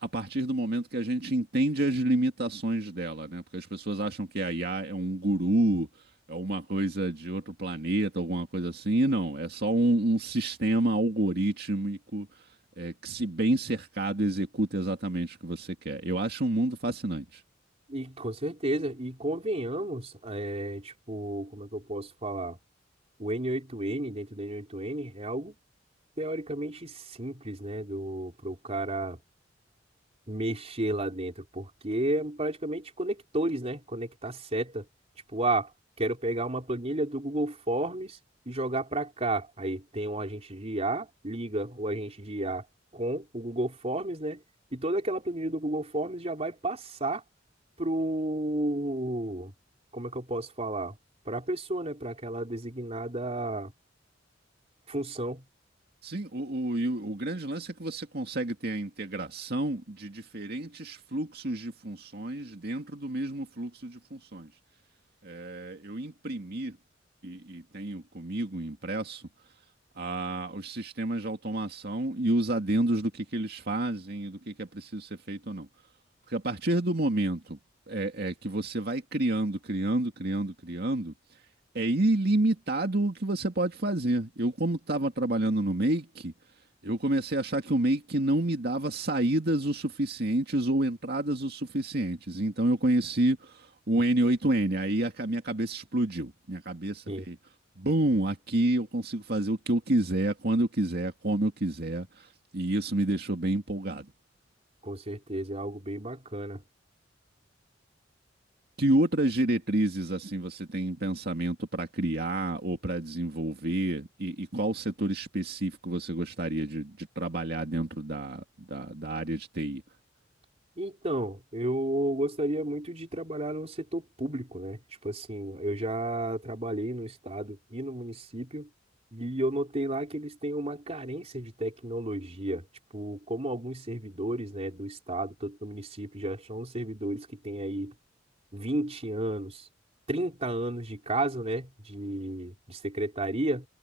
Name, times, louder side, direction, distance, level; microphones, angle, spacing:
voice 1, 0.0-5.9 6.3-12.3 12.8-17.4 56.0-64.5 65.2-66.8 67.2-69.2 70.0-75.7 76.3-77.6 77.9-81.1 81.7-86.3 86.8-97.4 97.8-104.1 108.8-119.8, right 1 dB, 55° right, 2.2 m, -29 dB
voice 2, 17.9-22.6 23.2-25.5 26.2-29.2 30.3-34.9 35.3-35.7 36.0-38.2 38.5-42.6 42.9-44.4 44.7-47.2 47.8-49.5 49.9-51.0 51.2-53.7 54.9-55.4 97.1-97.3 104.8-106.6 120.8-128.7 129.1-132.6 132.9-137.9 138.5-139.7 140.1-143.7, right 1 dB, 35° right, 4.7 m, -32 dB
head